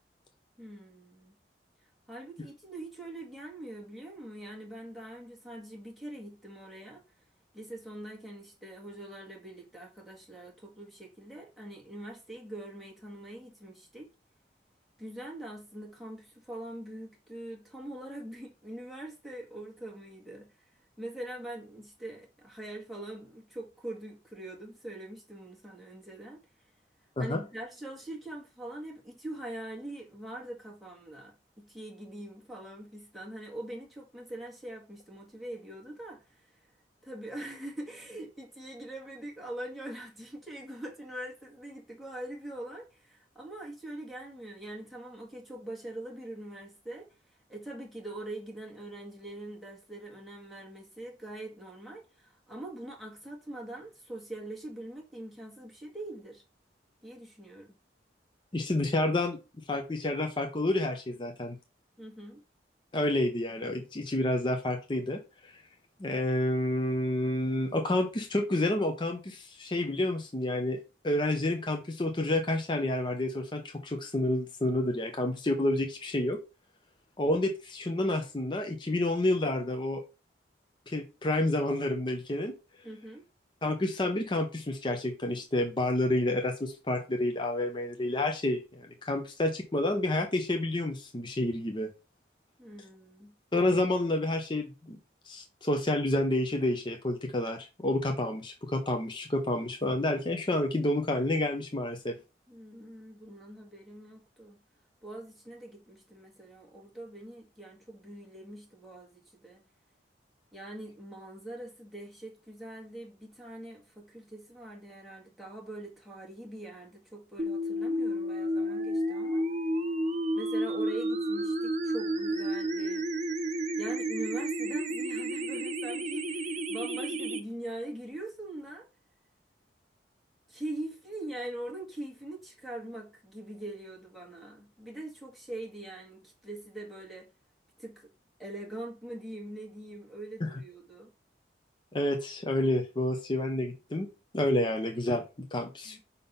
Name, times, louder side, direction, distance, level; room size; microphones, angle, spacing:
voice 1, 0.6-1.4 2.1-7.0 7.5-14.1 15.0-20.5 21.0-26.4 27.2-36.5 37.0-47.1 47.5-56.4 57.0-57.8 62.0-62.4 82.8-83.2 92.6-93.3 102.5-104.6 105.0-109.6 110.5-119.4 120.4-123.1 123.8-128.9 130.5-137.3 137.8-138.1 138.4-141.1 145.8-146.0, right 1 dB, ahead, 1.7 m, -43 dB
voice 2, 58.5-59.4 59.7-61.6 62.9-65.6 66.0-70.8 71.0-76.4 77.2-80.0 80.9-82.5 83.6-91.9 93.5-95.0 95.3-102.2 141.9-144.1 144.3-146.0, left 1 dB, 25° left, 0.7 m, -29 dB
sound 1, 117.4-127.4, right 1 dB, 40° right, 1.0 m, -31 dB
5.6 x 3.7 x 5.5 m
head